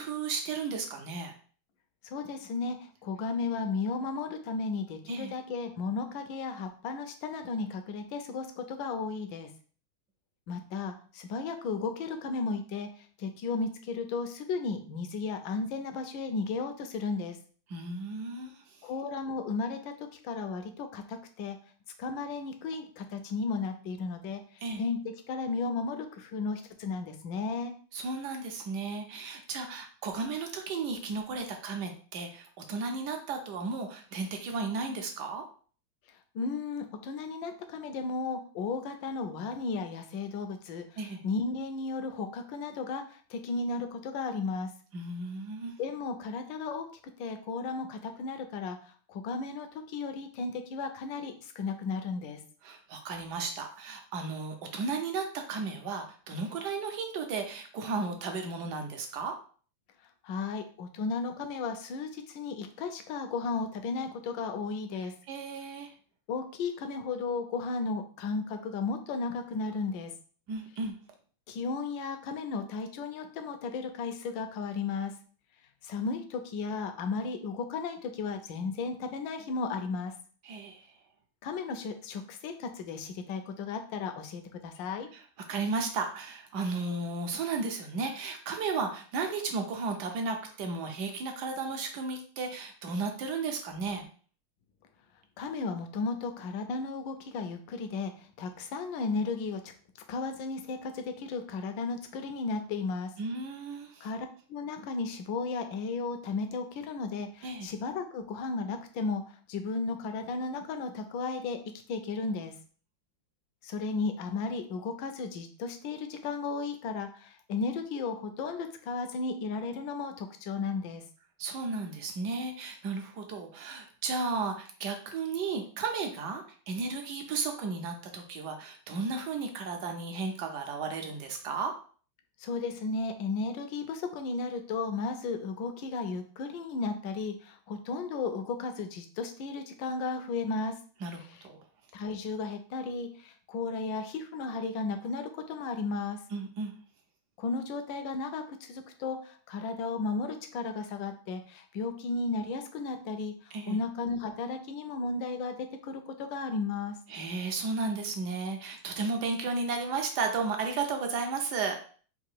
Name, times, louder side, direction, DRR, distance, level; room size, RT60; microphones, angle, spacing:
voice 1, 0.0-1.3 5.1-5.3 17.7-18.9 24.6-24.8 27.9-35.4 41.0-41.2 44.9-45.7 52.6-59.3 65.3-65.9 70.5-71.0 80.4-80.9 85.1-85.2 85.5-94.1 103.2-104.1 107.4-107.7 121.4-131.7 141.0-141.6 146.3-146.7 153.5-153.8 157.1-161.8, right 4 dB, 70° right, 4 dB, 1.1 m, -34 dB
voice 2, 2.0-9.5 10.5-17.4 18.8-21.6 22.0-27.7 36.3-41.0 41.2-44.7 45.8-52.4 60.2-65.1 66.3-70.1 71.5-75.1 75.8-80.1 81.4-85.1 95.4-99.7 100.1-103.1 104.0-111.6 111.9-112.5 113.6-121.0 132.4-140.8 141.9-146.2 147.4-157.0, left 4 dB, 75° left, 7 dB, 1.3 m, -34 dB
3.9 x 2.6 x 4.5 m, 0.42 s
omnidirectional pair, 2.2 m